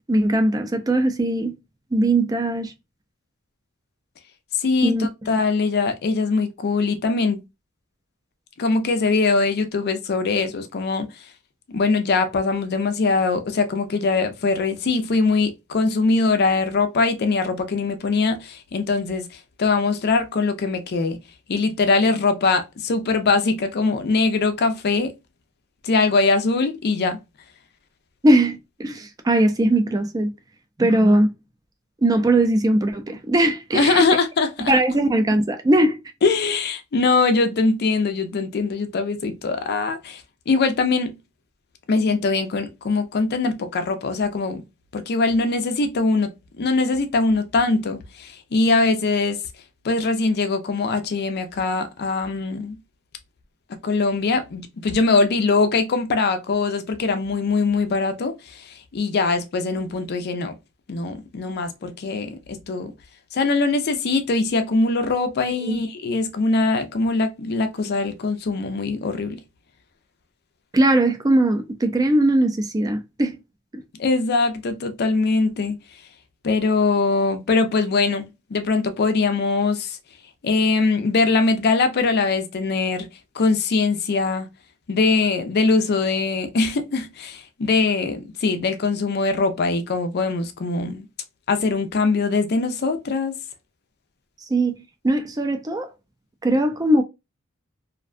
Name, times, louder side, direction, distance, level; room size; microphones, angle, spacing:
voice 1, 0.1-1.5 1.9-2.7 4.8-5.1 28.2-30.3 30.8-31.3 32.0-34.1 34.7-36.0 65.6-65.8 70.7-73.4 94.5-94.8 95.0-95.9 96.4-97.0, right 1 dB, 15° right, 0.4 m, -19 dB
voice 2, 4.6-7.4 8.6-11.1 11.7-19.3 19.6-21.2 21.5-25.1 25.8-27.2 33.7-34.7 36.2-40.2 40.5-41.2 41.9-44.6 44.9-46.3 46.6-49.4 49.8-52.8 53.8-58.6 58.9-60.5 60.9-62.9 63.3-69.4 74.0-75.8 76.4-80.0 80.4-83.1 83.4-84.5 84.9-91.0 91.5-93.3, left 3 dB, 50° left, 0.4 m, -22 dB
2.5 x 2.2 x 2.4 m
head